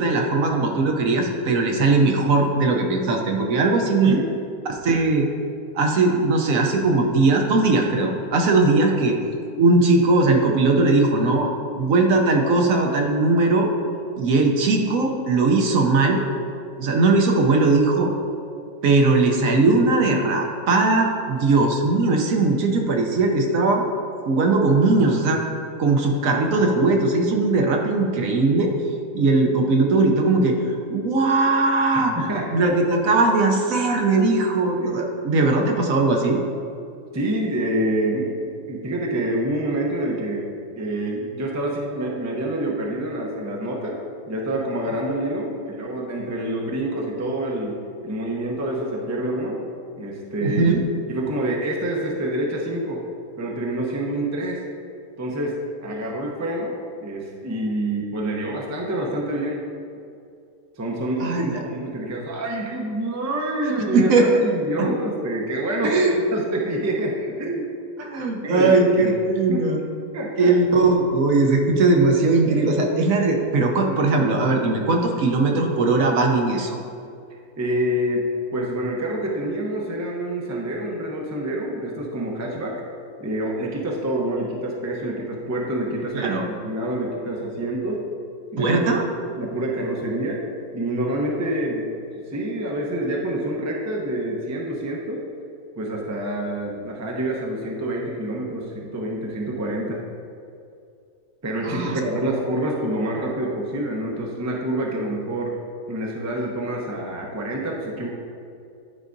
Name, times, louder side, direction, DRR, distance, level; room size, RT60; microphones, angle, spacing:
voice 1, 0.0-4.2 4.7-5.3 5.8-9.2 9.6-13.7 14.2-16.2 16.8-18.1 18.8-23.8 24.3-25.4 25.8-28.7 29.1-30.6 30.9-32.1 32.5-36.4 50.4-50.8 61.2-61.6 63.9-64.2 65.8-66.1 68.0-69.8 70.4-76.8 86.1-86.4 88.6-89.0 101.6-102.0, right 3 dB, 65° right, 2 dB, 1.0 m, -19 dB
voice 2, 31.9-32.5 37.1-40.4 40.8-44.0 44.3-47.8 48.0-49.6 49.9-50.7 51.1-53.0 53.4-54.6 55.2-59.6 60.8-67.7 68.4-68.7 69.0-69.1 69.5-69.8 70.1-70.5 77.6-78.2 78.5-82.7 83.2-88.0 88.5-88.7 89.4-90.4 90.7-91.9 92.3-95.2 95.8-100.0 101.4-105.5 105.9-108.1, right 1 dB, 20° right, -1 dB, 0.4 m, -27 dB
10.5 x 4.7 x 2.6 m, 2.5 s
omnidirectional pair, 1.6 m